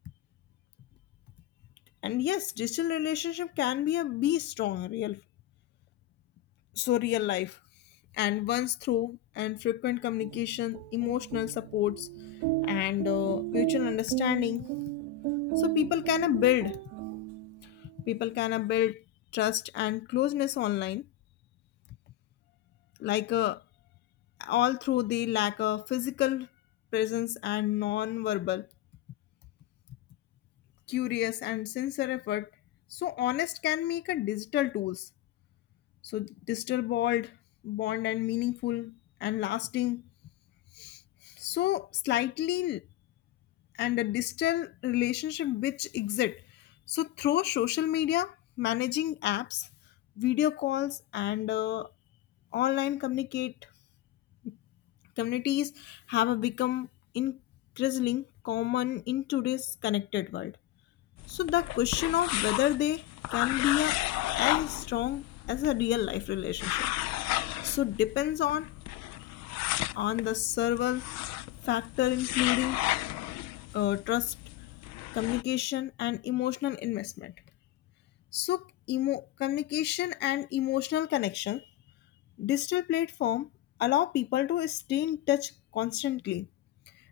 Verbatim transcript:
And yes, digital relationship can be a be strong real so real life, and once through and frequent communication, emotional supports, and uh, mutual understanding, so people can uh, build people can uh, build trust and closeness online, like uh, all through the lack of physical presence and non-verbal curious and sincere effort. So honest can make a digital tools so digital bond bond and meaningful and lasting. So slightly and a digital relationship which exist so through social media, managing apps, video calls, and uh, online communicate communities have become increasingly common in today's connected world. So the question of whether they can be a, as strong as a real life relationship so depends on on the several factor including uh, trust, communication, and emotional investment. So, emo- communication and emotional connection, digital platform allow people to stay in touch constantly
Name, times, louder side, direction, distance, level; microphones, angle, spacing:
voice 1, 2.0-5.2 6.8-7.6 8.2-12.1 12.6-14.7 15.6-16.8 18.1-19.0 19.3-21.0 23.0-23.6 24.4-26.5 26.9-28.7 30.9-32.5 32.9-35.1 36.0-37.4 37.6-38.9 39.2-40.0 40.8-42.8 43.8-46.4 46.9-49.7 50.2-51.9 52.5-53.5 54.4-54.6 55.2-56.9 57.1-57.4 57.8-60.5 61.3-64.0 64.4-66.9 67.6-68.7 70.0-71.1 71.6-72.8 73.7-74.3 75.1-77.3 78.3-81.7 82.4-83.5 83.8-86.5, left 14 dB, 30° left, 0.5 m, -29 dB
sound 1, 10.0-17.7, right 26 dB, 80° right, 3.1 m, -34 dB
sound 2, 61.2-75.4, left 17 dB, 45° left, 0.9 m, -34 dB
cardioid pair, 175°, 35 cm